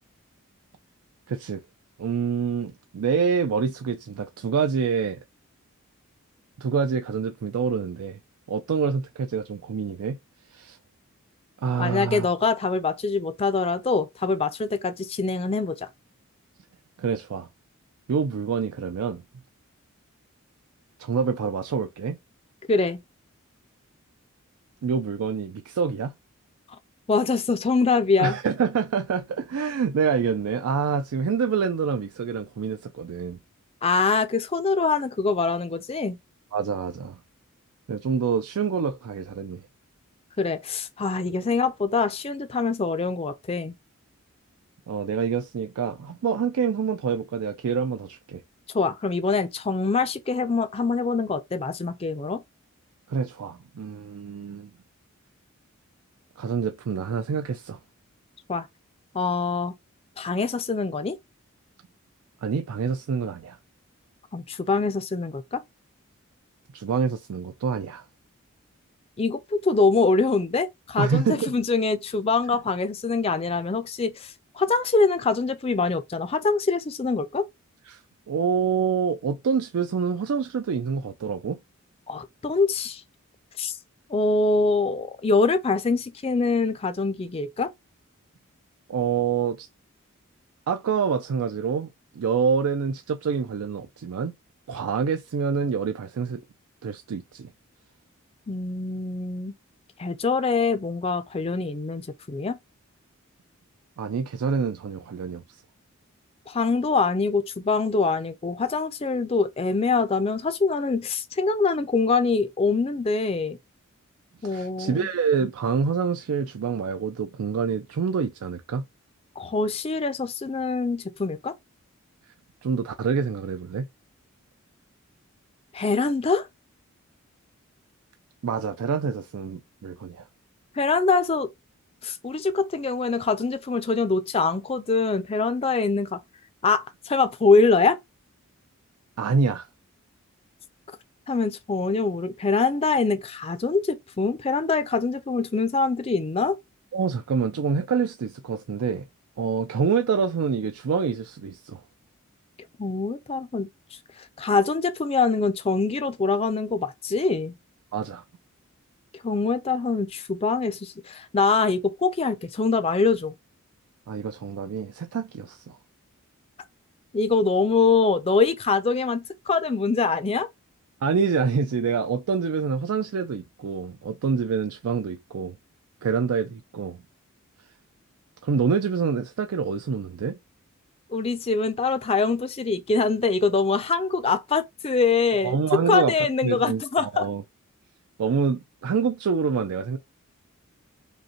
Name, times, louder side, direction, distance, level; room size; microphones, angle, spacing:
voice 1, 1.3-1.6 2.0-5.2 6.6-8.2 8.5-10.2 10.5-10.8 11.6-12.3 17.0-17.5 18.1-19.2 21.0-22.2 24.8-26.1 28.2-33.4 36.5-37.2 37.9-39.7 44.9-48.4 53.1-54.7 56.4-57.8 62.4-63.6 66.7-68.0 71.0-71.5 77.9-78.0 78.3-81.6 88.9-89.7 90.7-94.3 94.7-96.4 96.8-97.5 104.0-105.6 114.4-118.8 122.6-123.9 128.4-130.2 139.2-139.7 146.9-149.0 149.4-151.8 157.9-158.2 164.1-165.8 171.0-175.6 176.0-177.0 178.4-180.4 185.4-186.1 186.4-187.4 188.2-190.0, right 6 dB, 85° right, 0.4 m, -26 dB
voice 2, 11.8-15.9 22.7-23.0 27.1-28.4 33.8-36.2 40.4-43.7 48.7-52.4 58.5-58.7 59.1-59.7 60.2-61.2 64.3-65.6 69.2-77.5 82.1-83.0 83.6-83.8 84.1-87.7 98.5-99.5 100.0-102.0 102.3-102.6 106.5-113.6 114.4-115.1 119.4-121.5 125.7-126.5 130.8-131.5 132.0-136.2 136.6-138.0 141.3-146.6 152.8-153.7 154.4-157.5 159.2-163.3 167.1-170.5 181.1-185.6 185.9-187.3, left 4 dB, 25° left, 0.4 m, -24 dB
5.1 x 2.1 x 2.8 m
head